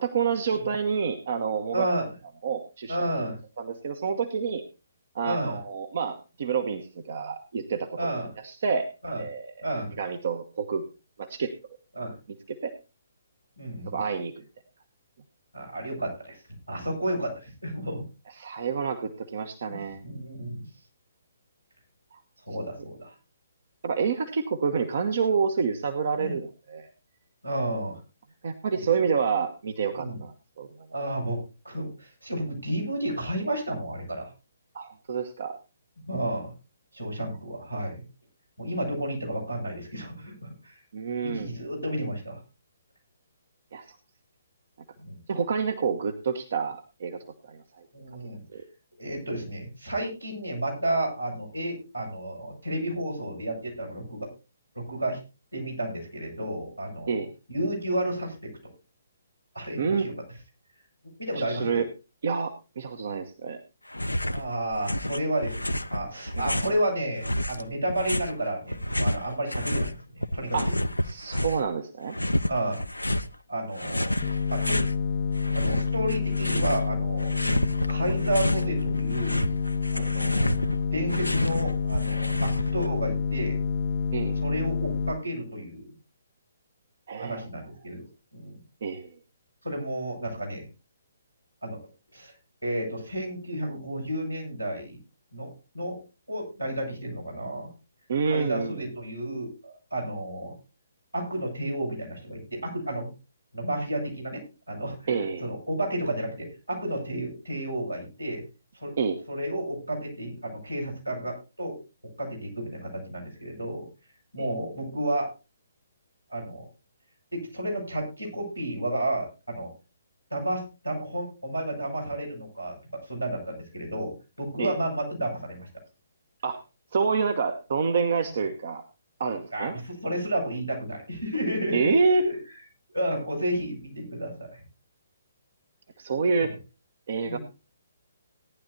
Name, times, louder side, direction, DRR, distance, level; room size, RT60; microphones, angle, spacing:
voice 1, 0.0-1.9 2.4-3.0 3.6-4.6 5.1-8.1 8.4-8.9 9.2-9.6 10.0-10.8 11.2-11.5 12.5-12.7 13.9-14.3 18.4-20.0 23.8-26.9 28.4-30.7 34.7-35.6 40.9-41.5 43.7-43.8 45.3-47.2 47.5-47.9 48.5-48.6 57.1-57.3 59.8-60.1 61.3-61.9 62.2-63.6 66.4-66.5 70.5-70.7 71.0-72.2 80.0-80.1 84.1-84.4 87.1-87.4 88.8-89.1 98.1-98.9 105.1-105.5 109.0-109.2 114.4-114.5 124.6-124.7 126.4-126.6 126.9-128.8 129.2-129.7 131.7-132.2 136.0-136.5 137.1-137.4, right 5 dB, 50° right, 7 dB, 1.1 m, -28 dB
voice 2, 1.7-2.1 2.9-3.4 5.2-5.6 8.0-8.3 9.0-9.2 9.6-9.9 12.0-12.1 13.6-14.0 15.5-16.4 16.7-18.1 19.7-20.6 22.5-23.1 26.1-26.4 27.4-28.0 29.9-30.2 30.9-31.4 31.6-34.3 36.1-36.5 36.9-38.0 38.6-40.8 41.2-42.4 45.0-45.2 47.9-48.4 49.0-54.3 54.7-55.2 55.5-58.5 59.5-60.1 61.2-61.8 64.3-70.8 72.5-72.8 73.5-74.2 74.5-74.8 75.5-77.3 77.9-79.5 79.9-80.6 80.9-83.6 84.4-85.9 87.2-88.0 88.3-88.5 89.6-90.7 91.6-91.8 92.1-92.3 92.6-95.0 95.3-96.0 96.3-97.7 98.3-100.6 101.1-103.1 103.5-108.4 108.7-108.9 109.3-111.8 112.2-113.9 114.3-115.3 116.3-116.6 117.3-119.7 120.3-124.1 124.4-125.7 129.5-131.9 132.2-132.4 132.9-134.6 136.4-136.5 137.2-137.4, right 1 dB, 90° right, -2 dB, 7.0 m, -31 dB
sound 1, 63.9-64.4 64.7-66.8 67.2-69.9 70.2-71.7 72.1-73.3 73.8-74.9 75.3-76.9 77.2-78.7 79.0-82.9, left 1 dB, 85° left, 0.7 m, -29 dB
sound 2, 74.2-85.1, left 5 dB, 40° left, 0.5 m, -28 dB
18.0 x 10.5 x 2.8 m, 0.30 s
figure-of-eight pair, 135°, 0 cm